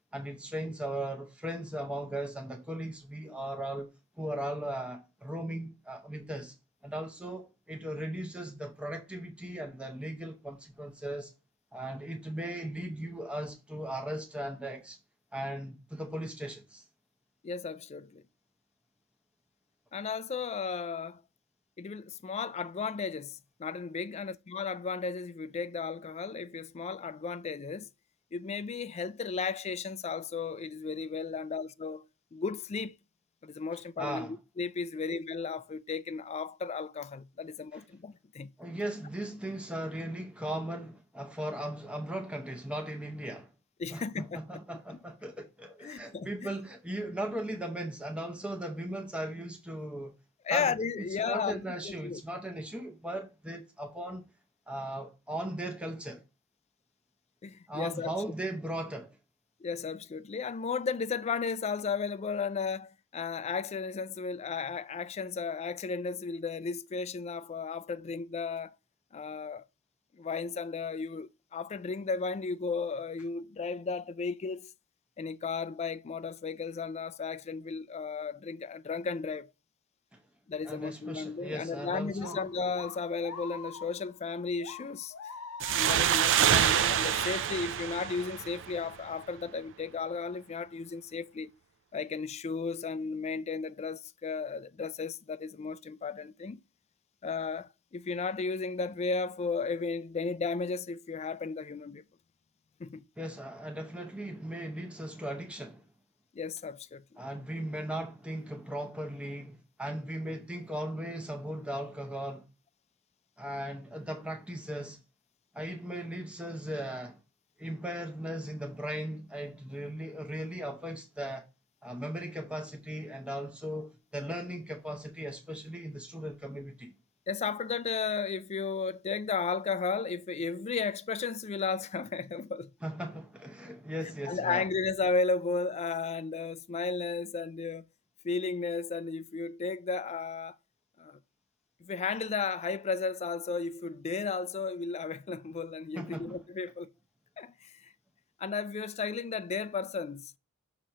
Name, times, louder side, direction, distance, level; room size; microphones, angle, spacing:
voice 1, 0.1-3.9 4.2-6.5 6.8-11.3 11.7-15.0 15.3-16.8 34.0-34.4 37.7-37.8 38.6-43.5 43.9-50.1 50.5-54.3 54.7-56.2 57.7-59.2 80.1-80.2 80.6-82.4 103.2-105.9 107.2-112.4 113.4-115.0 115.5-117.2 117.6-121.4 121.8-126.9 132.8-134.7 145.9-146.4, right 1 dB, 5° right, 0.6 m, -38 dB
voice 2, 17.4-18.2 19.9-21.2 21.8-27.9 28.3-32.0 32.3-33.0 33.4-38.5 43.8-44.4 44.9-45.0 45.8-46.5 50.4-52.2 57.4-58.1 59.6-68.8 69.1-69.6 70.2-74.7 75.2-79.5 80.5-85.1 85.7-91.5 91.9-96.6 97.2-102.0 102.8-103.0 106.3-107.0 127.3-132.7 134.3-137.8 138.2-140.6 141.0-141.2 141.8-146.9 147.4-147.9 148.4-150.3, left 5 dB, 30° left, 0.3 m, -34 dB
sound 1, 81.8-84.3 84.6-86.8, left 5 dB, 75° left, 0.7 m, -45 dB
sound 2, 85.6-89.0, right 10 dB, 55° right, 0.4 m, -26 dB
6.2 x 2.9 x 5.4 m
head